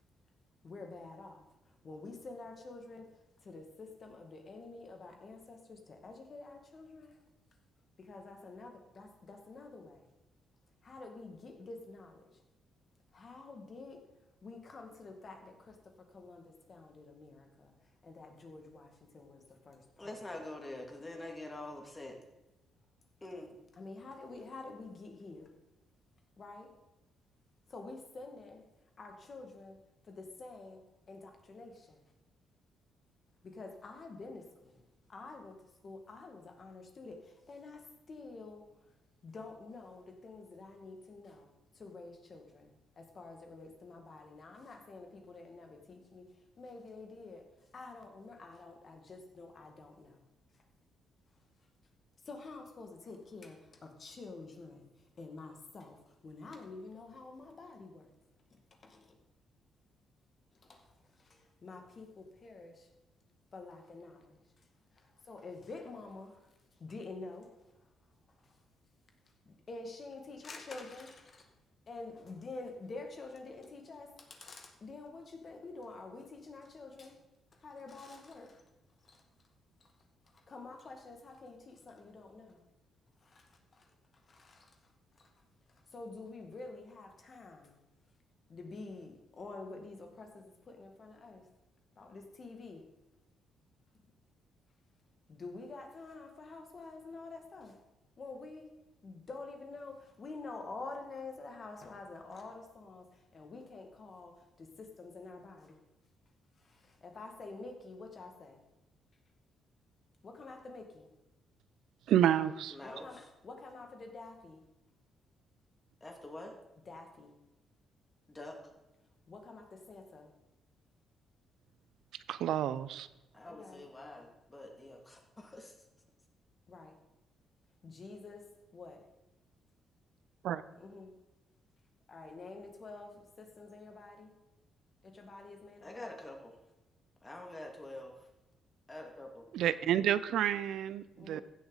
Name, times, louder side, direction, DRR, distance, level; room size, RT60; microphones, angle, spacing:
voice 1, 0.6-1.5 1.8-3.1 3.4-7.1 8.0-10.0 10.8-12.2 13.1-14.0 14.4-15.8 16.1-17.7 18.0-20.2 23.8-25.5 26.4-26.7 27.7-28.6 29.0-29.8 30.1-30.8 31.1-32.0 33.4-34.8 35.1-35.6 35.8-37.8 38.1-38.6 39.2-41.5 41.8-46.3 46.6-47.5 47.7-50.2 52.3-54.9 55.2-56.0 56.2-58.1 58.5-59.1 60.6-60.8 61.2-62.9 63.5-64.4 65.2-66.4 66.8-67.5 69.5-71.5 71.9-77.2 77.6-78.6 79.1-79.2 80.5-82.6 83.2-83.5 83.7-83.9 84.3-84.7 85.9-87.8 88.5-91.4 92.0-92.8 95.3-97.8 98.2-98.7 99.0-105.8 106.6-108.6 110.2-111.1 112.8-114.6 116.9-117.3 119.3-120.3 123.4-123.8 126.7-126.9 127.8-128.4 128.7-129.0 130.8-131.1 132.1-134.3 135.0-136.1 141.2-141.4, left 3 dB, 45° left, 4 dB, 1.9 m, -48 dB
voice 2, 20.0-22.2 23.2-23.6 112.7-113.3 116.0-116.6 118.3-118.6 123.3-125.7 135.8-136.6 137.2-138.2 138.9-139.5, left 1 dB, 20° left, 3 dB, 2.1 m, -46 dB
voice 3, 112.1-112.8 122.3-123.1 130.4-130.6 139.5-141.4, right 11 dB, 80° right, 16 dB, 0.4 m, -29 dB
15.0 x 7.2 x 4.0 m, 1.0 s
cardioid pair, 90°, 0 cm